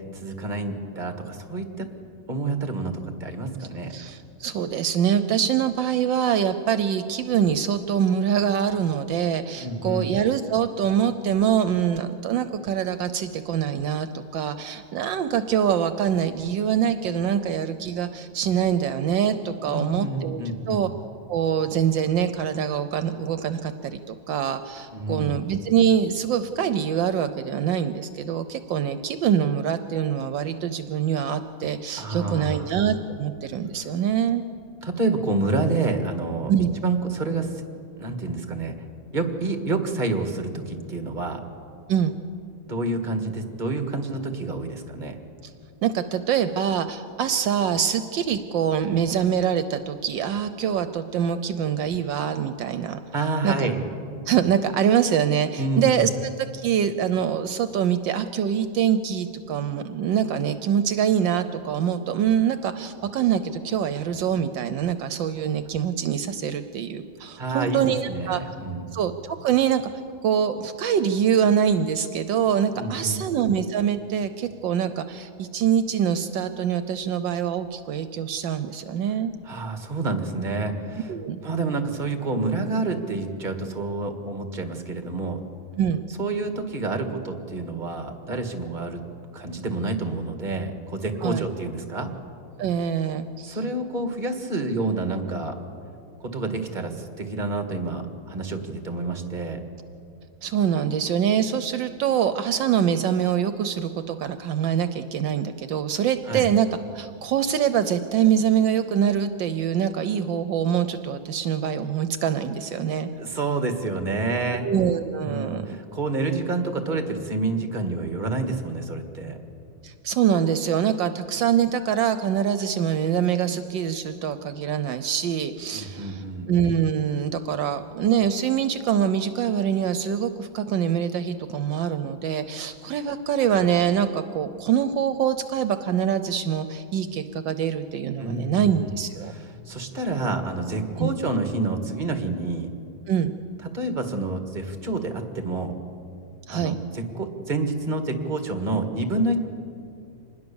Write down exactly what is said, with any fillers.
続かないんだとか、そういった思い当たるものとかってありますかね？そうですね。私の場合はやっぱり気分に相当ムラがあるので、うんこうやうん。るぞと思っても、うん、なんとなく体がついてこないなとか、なんか今日はわかんない、理由はないけどなんかやる気がしないんだよねとかうんうん思っていると、うんうん。こう全然ね、体が動かな動かなかったりとか、うこの別ん。にすごい深い理由があるわけではないんですけど、結構ね、気分のムラっていうのは割と自分にはあって、良くないあなと思ってるんですよね。あ、例えばこう村で、あの、うん。一番こうそれがすなんて言うんですかね、よいよく作用する時っていうのは、うん。どういう感じですどういう感じの時が多いですかね？なんか例えば、朝すっきりこう目覚められた時、ああ、今日はとっても気分がいいわみたいな、ああ、なんか はい。なんかありますよね。うんうで、そういん。う時、あの、外を見て、あ、今日いい天気とかも、なんかね、気持ちがいいなとか思うと、うん、なんかわかんないけど今日はやるぞみたいな、なんかそういうね、気持ちにさせるっていう。ああ、いいでほんとになんか、すね。うん。そう、特になんかこう、深い理由はないんですけど、なんかうんうん。朝の目覚めって結構なんかいちにちのスタートに私の場合は大きく影響しちゃうんですよね。ああ、そうなんですね。うん。まあ、でもなんかそういうこうムラがあるって言っちゃうとそう思っちゃいますけれども、うん。そういう時があることっていうのは、誰しもがある感じでもないと思うので、こう絶好はい。調っていうんですか？ええ。それをこう増やすようななんかことができたら素敵だなと今話を聞いてて思いまして。そうなんですよね。そうすると、朝の目覚めを良くすることから考えなきゃいけないんだけど、それっはい。てなんか、こうすれば絶対目覚めが良くなるっていうなんかいい方法もちょっと私の場合思いつかないんですよね。そうですようね。うん。ん。こう寝る時間とか取れてる睡眠時間にはよらないんですもんね、それって。そうなんですよ。なんかたくさん寝たから必ずしも目覚めがすっきりするとは限らないし、うんうんううん。ーん、だからね、睡眠時間が短い割にはすごく深く眠れた日とかもあるので、こればっかりはね、なんかこう、この方法を使えば必ずしもいい結果が出るっていうのうがね、ないんでん。すよ。そしたら、あの、絶うん。好調の日の次の日に、うん。例えばその絶不調であっても、あの、はい。絶好前日の絶好調のにぶんのいち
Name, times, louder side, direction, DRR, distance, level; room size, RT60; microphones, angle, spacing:
voice 1, 0.1-1.9 2.3-4.0 9.6-10.1 19.7-20.9 24.9-25.4 31.9-32.7 34.8-36.5 36.8-37.6 38.0-38.8 39.1-41.4 42.7-45.2 53.1-53.8 55.6-56.1 67.4-68.9 72.7-73.2 79.5-81.1 81.4-85.4 86.2-89.0 89.3-92.1 93.4-95.6 96.2-99.6 106.3-106.5 113.2-114.7 115.2-119.4 125.7-126.5 138.2-138.9 139.3-142.7 143.7-145.7 146.5-149.4, right 3 dB, 25° right, 6 dB, 1.9 m, -28 dB
voice 2, 3.9-20.9 21.3-34.4 36.5-36.7 41.9-42.2 45.4-45.5 45.8-53.0 53.4-53.7 54.3-56.1 56.5-68.5 68.9-69.9 70.2-79.3 81.1-81.4 85.8-86.0 91.2-91.5 92.6-93.6 100.4-106.7 106.9-113.1 114.6-115.7 119.8-139.3 141.0-141.1 143.1-143.3 146.5-146.7, right 8 dB, 75° right, 11 dB, 1.4 m, -24 dB
26.0 x 20.5 x 7.1 m, 2.5 s
omnidirectional pair, 2.1 m